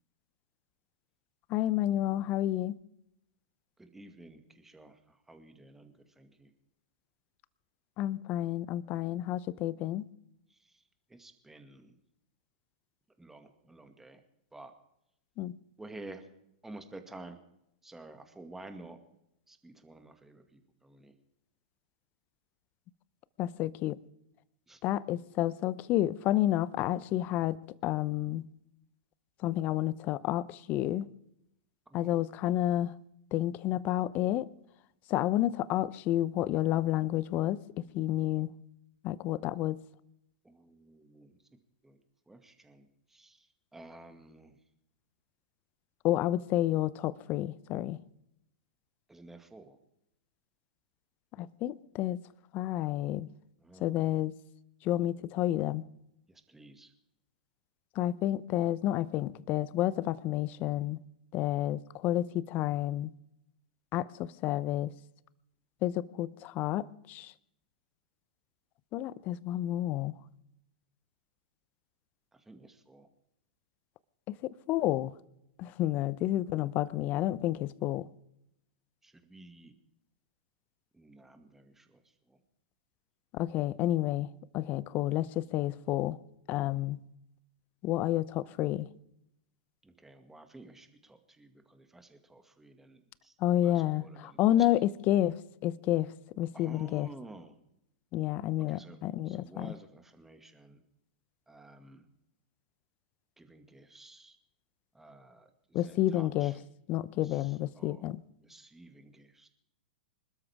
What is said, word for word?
Hi, Emmanuel. How are you? Good evening, Keisha. How are you doing? I'm good, thank you. I'm fine. I'm fine. How's your day been? It's been a long, a long day, but Mm. we're here, almost bedtime. So I thought, why not speak to one of my favorite people currently? That's so cute. That is so, so cute. Funny enough, I actually had um something I wanted to ask you as I Okay. was kind of thinking about it. So I wanted to ask you what your love language was, if you knew like what that was. Ooh, that's a good question. Um, Or I would say your top three, sorry. isn't there four? I think there's five. So Oh, there's, do you want me to tell you them? yes, please. So I think there's, not I think, there's words of affirmation, there's quality time, acts of service, physical touch. I feel like there's one more. I think there's four. Is it four? No, this is gonna bug me. I don't think it's four. Should we? Nah, I'm very sure it's four. Okay, anyway, okay, cool. Let's just say it's four. Um, what are your top three? Okay, well, I think it should be top two because if I say top three, then Oh you might as well yeah. put them on. Oh no, it's gifts. It's gifts. Receiving gifts. Oh. Yeah, I knew Okay, it. so I knew so that's fine. words of affirmation, um, giving gifts, uh, you said Receiving touch, gifts, not giving, s- oh, receiving. receiving gifts.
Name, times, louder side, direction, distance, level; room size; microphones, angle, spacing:
voice 1, 1.5-2.8 8.0-10.1 15.4-15.5 23.4-24.0 24.8-27.6 27.8-28.5 29.4-31.1 31.9-32.9 33.3-34.5 35.1-38.5 39.0-39.8 46.0-48.0 51.4-52.2 52.5-53.3 53.8-54.3 54.8-55.8 57.9-61.0 61.3-63.1 63.9-64.9 65.8-67.3 68.9-70.1 74.3-75.1 75.6-78.1 83.3-86.2 86.5-87.0 87.8-88.9 93.4-97.1 98.1-99.7 105.7-106.6 106.9-108.2, left 14 dB, 40° left, 0.7 m, -30 dB
voice 2, 3.8-6.5 10.5-10.8 11.1-12.0 13.2-14.2 14.5-14.8 15.8-16.3 16.6-17.4 17.8-19.0 19.5-21.1 24.7-24.8 31.9-32.2 40.4-41.5 41.8-42.0 42.3-44.6 49.1-49.8 53.6-54.0 56.3-56.9 72.3-73.1 79.0-79.7 80.9-82.4 86.7-86.9 89.8-94.7 96.5-97.6 98.7-99.0 99.3-100.8 101.5-102.1 103.4-104.4 104.9-106.6 107.2-108.1 108.4-109.5, right 2 dB, 5° right, 2.1 m, -52 dB
25.5 x 13.0 x 3.6 m
hypercardioid pair, 105°, 5 cm